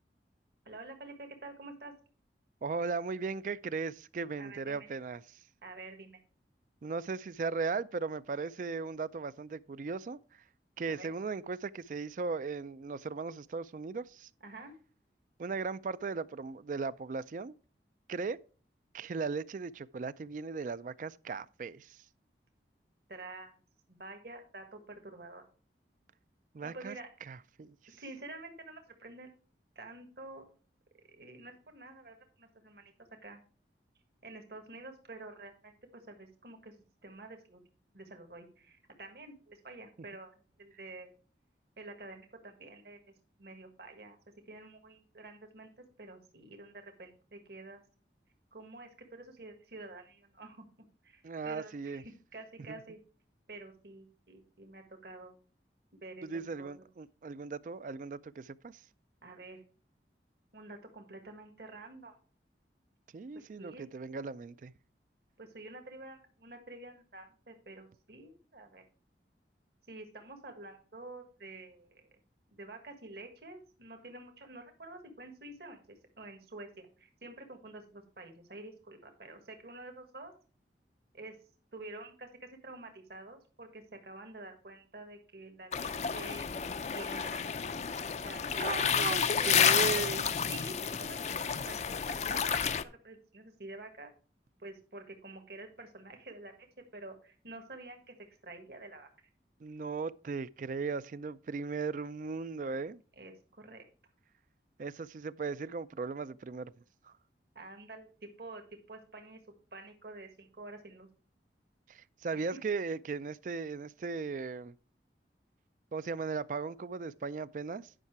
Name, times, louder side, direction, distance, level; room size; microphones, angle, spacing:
voice 1, 0.6-1.9 4.4-4.9 5.6-6.2 10.9-11.1 14.4-14.7 23.1-23.6 23.9-25.4 26.6-27.1 27.9-29.3 29.7-30.5 31.1-32.9 33.2-33.4 34.2-36.7 37.0-37.6 37.9-41.1 41.8-43.1 43.4-44.2 44.4-47.8 48.5-50.7 51.0-52.0 52.3-53.0 53.5-55.3 55.9-56.3 56.6-56.7 59.2-59.6 60.5-62.2 63.3-63.9 65.4-68.8 69.9-72.1 72.5-80.3 81.1-81.4 81.7-86.5 86.9-87.4 88.2-89.0 89.4-89.9 90.5-94.1 94.6-99.1 103.2-103.8 107.5-108.6 108.9-109.4 109.7-111.1 112.3-112.6, right 2 dB, 65° right, 1.6 m, -48 dB
voice 2, 2.6-5.4 6.8-10.4 10.8-14.3 15.4-17.6 18.1-18.4 18.9-22.0 26.5-27.0 27.3-28.0 51.2-52.0 52.7-52.8 56.2-58.8 63.1-64.7 88.6-90.3 99.6-103.0 104.8-106.7 107.0-107.1 111.9-114.7 115.9-117.9, right 4 dB, 45° right, 0.3 m, -37 dB
sound 1, 85.7-92.8, left 7 dB, 40° left, 0.4 m, -30 dB
10.0 x 5.8 x 4.6 m
head